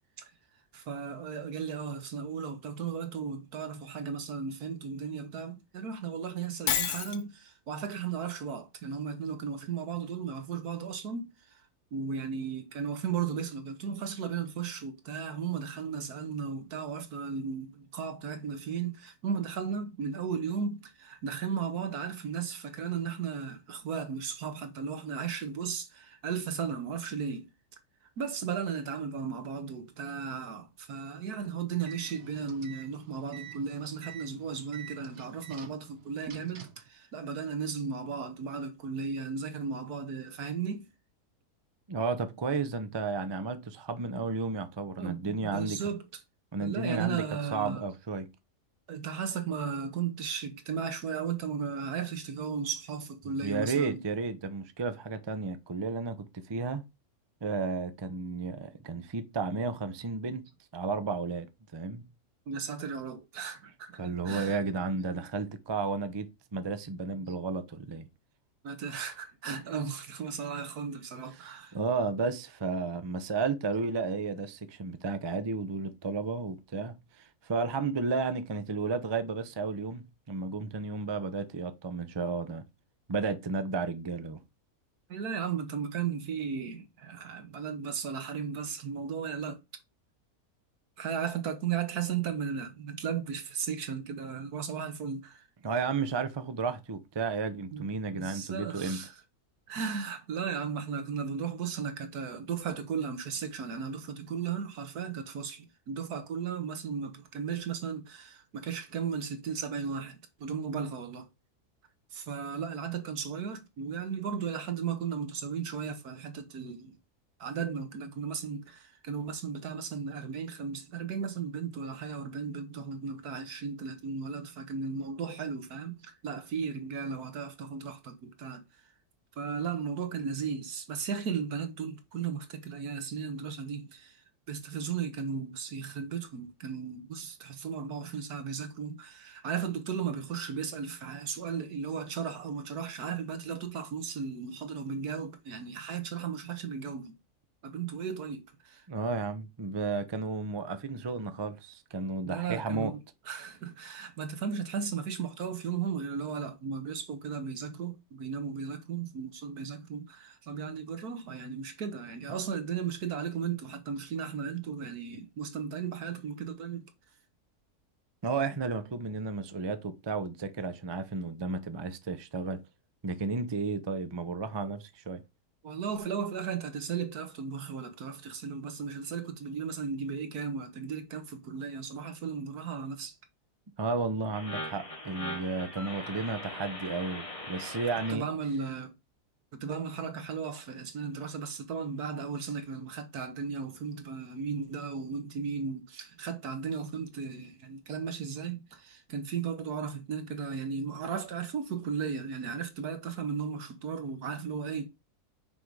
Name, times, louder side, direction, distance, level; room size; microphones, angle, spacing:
voice 1, 0.7-11.6 11.9-27.5 28.2-40.9 45.0-46.0 46.6-47.8 48.9-54.0 62.5-64.6 68.6-71.8 85.1-89.6 91.0-95.5 97.7-99.1 99.7-111.3 112.1-117.0 117.4-128.6 129.4-134.2 134.5-147.2 147.6-148.9 152.2-153.0 153.3-166.9 175.6-183.2 188.1-188.9 189.5-204.9, right 6 dB, 85° right, 1.6 m, -35 dB
Shatter, 6.7-7.2, left 9 dB, 65° left, 1.0 m, -28 dB
sound 1, 31.7-36.9, right 9 dB, 55° right, 1.0 m, -48 dB
voice 2, 41.9-45.8 46.5-47.2 47.5-48.3 53.4-56.8 57.4-60.5 60.7-61.5 61.7-62.1 64.0-66.3 66.5-68.1 71.4-77.0 77.4-82.6 83.1-84.4 95.6-99.0 148.9-152.9 168.2-172.6 173.0-175.2 183.8-188.2, right 4 dB, 35° right, 0.4 m, -33 dB
sound 2, 184.3-188.1, left 1 dB, 25° left, 1.7 m, -40 dB
5.9 x 4.7 x 3.9 m
omnidirectional pair, 1.6 m